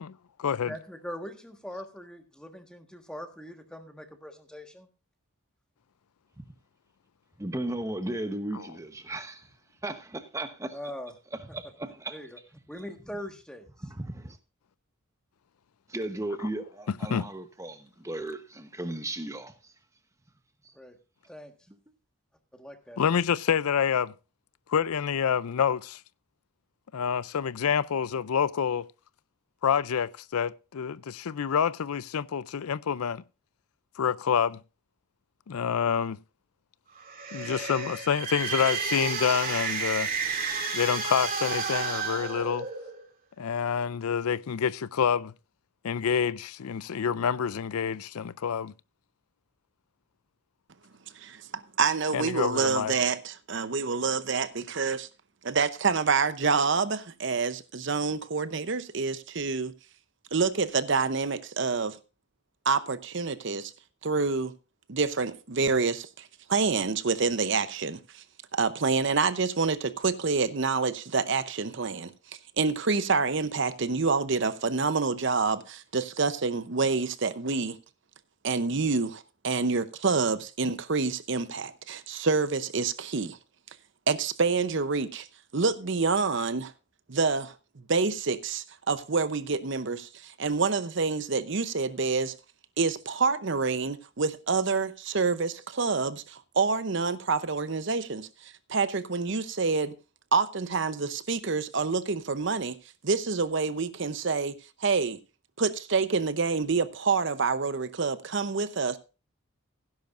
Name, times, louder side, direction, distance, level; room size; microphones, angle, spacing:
voice 1, 0.0-0.7 8.5-8.7 17.1-17.3 23.0-24.1 24.7-26.0 26.9-28.9 29.6-33.2 34.0-34.6 35.5-36.2 37.3-40.1 40.7-42.7 43.4-45.3 45.8-48.7 52.1-53.0, left 7 dB, 85° left, 0.5 m, -27 dB
voice 2, 0.7-4.9 10.7-11.1 12.1-12.4 12.7-13.7 20.7-21.0 21.3-21.5 22.5-23.0, equal, 5° left, 1.5 m, -41 dB
voice 3, 7.4-9.5 9.8-10.8 11.5-12.2 13.8-14.4 15.9-19.7 20.6-20.7, right 1 dB, 15° right, 1.0 m, -35 dB
sound 1, 37.0-43.0, right 5 dB, 40° right, 2.5 m, -31 dB
voice 4, 51.2-55.1 55.4-59.7 60.3-62.0 62.6-63.7 64.0-64.5 64.9-68.2 68.5-72.1 72.6-77.8 78.4-83.4 84.1-85.3 85.5-86.7 87.1-87.5 87.9-92.3 92.8-99.9 100.3-102.8 103.0-104.5 104.8-105.2 105.6-109.0, right 4 dB, 55° right, 0.8 m, -27 dB
16.5 x 10.5 x 2.5 m
head